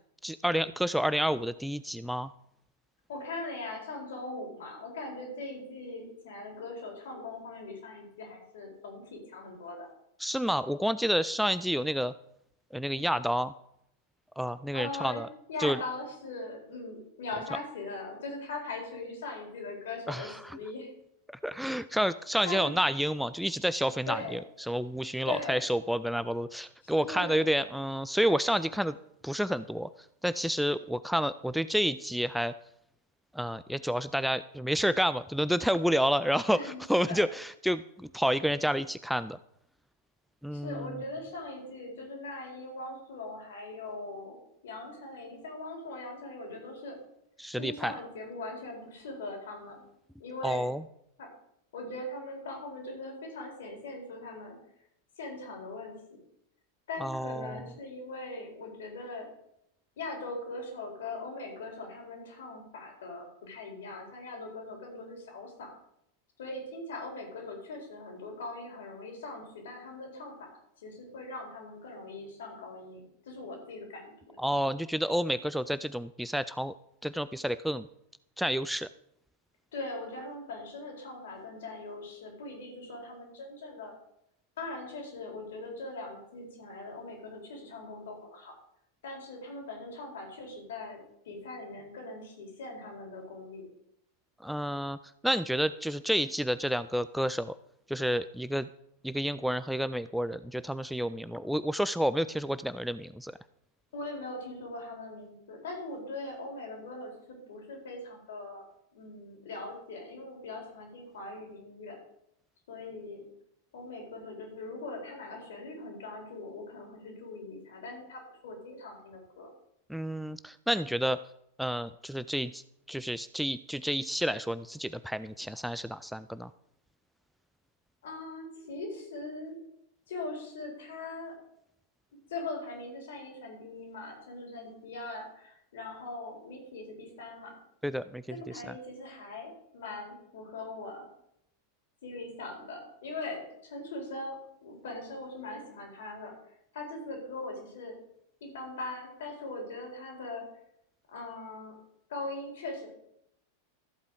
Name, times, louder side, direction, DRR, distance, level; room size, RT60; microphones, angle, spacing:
voice 1, 0.2-2.3 10.2-12.1 12.7-13.5 14.4-15.3 15.6-15.8 20.1-20.4 21.4-29.0 29.2-29.9 30.2-32.5 33.3-39.4 40.4-41.0 47.4-47.9 50.4-50.8 57.0-57.6 74.4-76.7 77.0-77.9 78.4-78.9 94.4-95.0 95.2-97.5 97.9-98.7 99.0-103.3 119.9-121.2 121.6-122.6 122.9-126.5 137.8-138.4 138.7-138.8, equal, ahead, 14 dB, 0.4 m, -30 dB
voice 2, 3.1-9.9 14.7-15.2 15.5-20.9 22.4-22.7 24.1-24.4 25.2-25.7 26.8-27.5 36.5-37.3 40.5-44.4 44.6-47.0 47.6-49.9 50.2-50.6 51.2-51.3 51.7-54.6 55.2-56.2 56.9-59.3 60.0-65.7 66.4-70.5 70.8-74.4 79.7-83.9 84.6-88.5 89.0-93.7 103.9-108.6 108.9-112.0 112.7-113.2 113.7-119.5 128.0-129.5 130.1-131.3 132.3-137.6 138.3-141.1 142.0-144.4 144.6-146.3 146.7-147.9 148.4-150.4 151.1-151.7 152.1-152.9, left 2 dB, 60° left, 1 dB, 4.3 m, -41 dB
14.0 x 8.0 x 4.9 m, 0.76 s
figure-of-eight pair, 90°, 0 cm